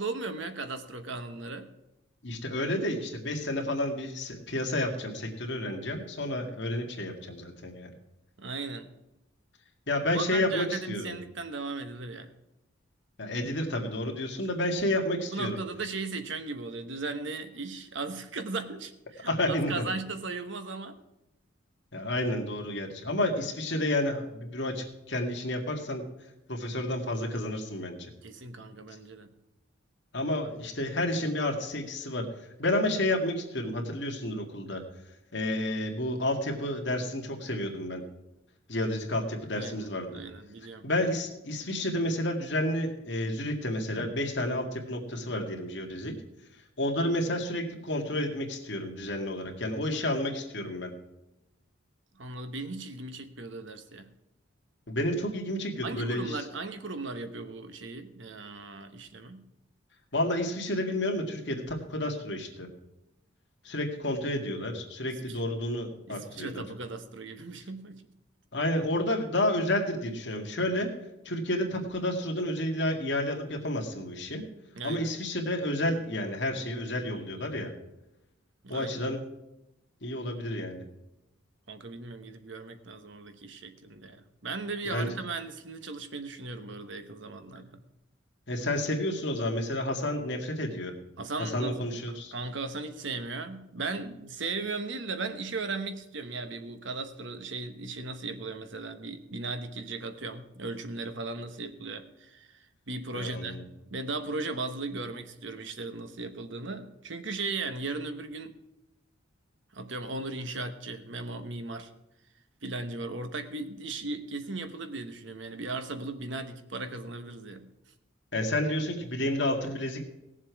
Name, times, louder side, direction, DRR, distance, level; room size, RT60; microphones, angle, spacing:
voice 1, 0.0-1.7 8.4-8.9 10.1-12.3 15.3-21.0 28.2-29.3 39.5-40.8 52.2-54.1 55.8-59.4 65.1-65.4 66.1-68.1 74.7-75.1 78.6-78.9 81.7-87.8 91.2-108.6 109.7-111.9 112.6-117.7, right 3 dB, 65° right, 8 dB, 1.1 m, -37 dB
voice 2, 2.2-7.9 9.9-11.1 13.2-15.6 19.3-19.7 21.9-26.0 26.5-28.1 30.1-32.3 32.6-34.8 35.3-38.0 38.7-40.2 40.8-46.1 46.8-50.9 54.9-56.4 60.1-62.7 63.6-66.6 68.5-70.9 71.3-74.4 74.8-77.7 78.7-79.2 80.0-80.8 84.9-85.1 88.5-90.9 91.4-92.3 103.1-103.6 118.3-120.1, left 1 dB, 55° left, 2 dB, 2.1 m, -30 dB
18.0 x 7.4 x 4.7 m, 0.92 s
head